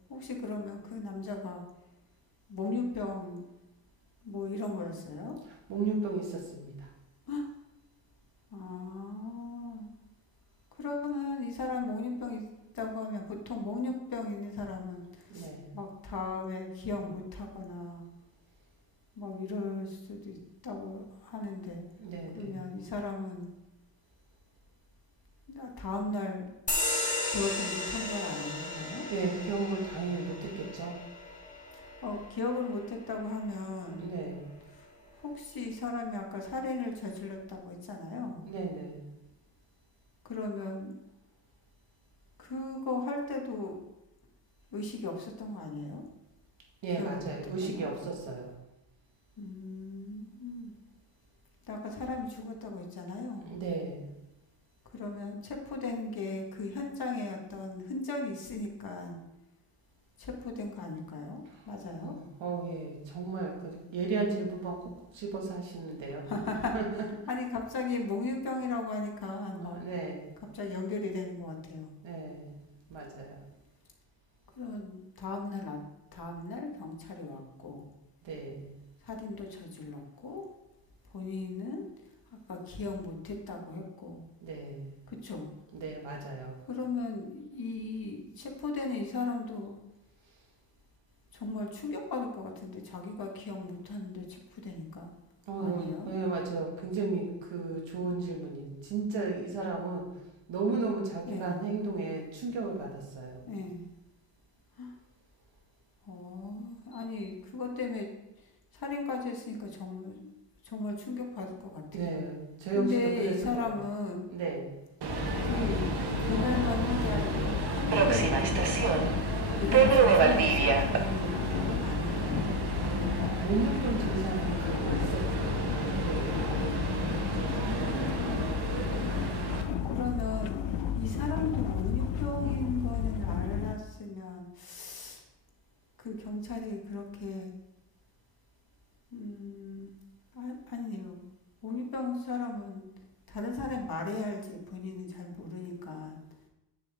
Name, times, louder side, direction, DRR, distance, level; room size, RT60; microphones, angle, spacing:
voice 1, 0.1-1.6 2.5-3.4 4.2-5.4 7.3-7.5 8.5-9.9 10.8-12.5 12.7-18.1 19.2-20.4 20.6-21.8 22.3-23.5 25.5-26.5 27.3-29.1 31.7-34.1 34.7-34.9 35.1-38.4 40.2-40.9 42.4-43.8 44.7-46.0 47.0-47.9 49.4-50.8 51.7-53.5 54.9-59.2 60.2-62.2 66.2-66.8 67.3-69.8 70.5-71.9 74.6-75.8 76.1-77.9 79.0-80.5 81.1-81.8 82.5-84.2 85.1-85.5 86.7-89.8 91.3-95.1 95.6-96.1 101.3-101.6 103.5-103.9 104.8-104.9 106.0-108.1 108.4-110.3 110.6-112.2 112.7-114.3 115.4-118.9 119.5-122.6 126.4-126.5 126.8-128.5 128.8-130.6 131.0-135.2 136.0-137.5 139.1-139.9 140.3-141.2 141.6-142.8 143.3-146.2, left 3 dB, 55° left, 2 dB, 1.9 m, -37 dB
voice 2, 5.5-6.7 15.3-15.6 22.0-22.6 29.1-30.9 33.9-34.4 38.4-39.0 46.8-48.5 53.5-54.1 62.0-66.2 66.7-67.1 69.5-70.3 72.0-72.6 72.9-73.3 78.2-78.7 84.4-84.9 85.7-86.6 95.5-100.0 100.5-103.4 111.9-113.7 114.3-114.6 123.4-125.6 125.9-126.5 127.7-128.2 129.8-130.0, right 3 dB, 80° right, -1 dB, 2.3 m, -35 dB
sound 1, 26.7-33.7, left 2 dB, 15° left, 2.1 m, -36 dB
Subway metro underground, 115.0-129.6, right 5 dB, 60° right, 1.3 m, -29 dB
sound 2, 115.1-133.8, left 10 dB, 90° left, 0.7 m, -33 dB
9.2 x 7.2 x 3.7 m, 0.95 s
cardioid pair, 85°, 44 cm